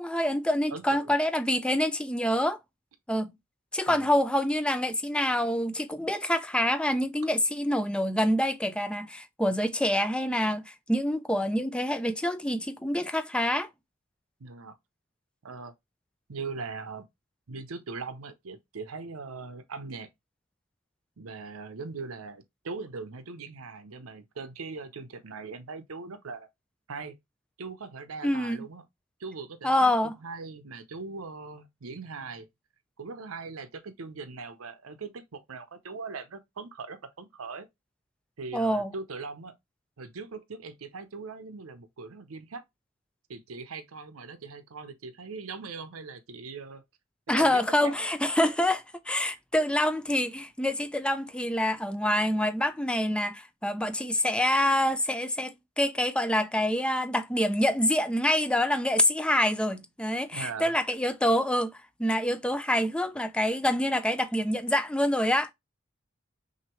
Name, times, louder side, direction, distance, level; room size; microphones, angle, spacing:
voice 1, 0.0-2.6 3.1-3.3 3.7-13.7 28.2-28.6 29.6-30.1 38.5-38.9 47.3-65.5, left 1 dB, 5° left, 0.4 m, -26 dB
voice 2, 0.7-1.1 3.9-4.1 14.4-14.8 15.4-15.7 16.3-17.1 17.5-20.1 21.2-26.5 26.9-27.2 27.6-28.8 29.2-32.5 33.0-37.7 38.4-39.6 40.0-42.6 43.3-46.8 47.4-48.0 60.3-60.7, right 4 dB, 85° right, 0.7 m, -40 dB
5.9 x 2.7 x 3.1 m
head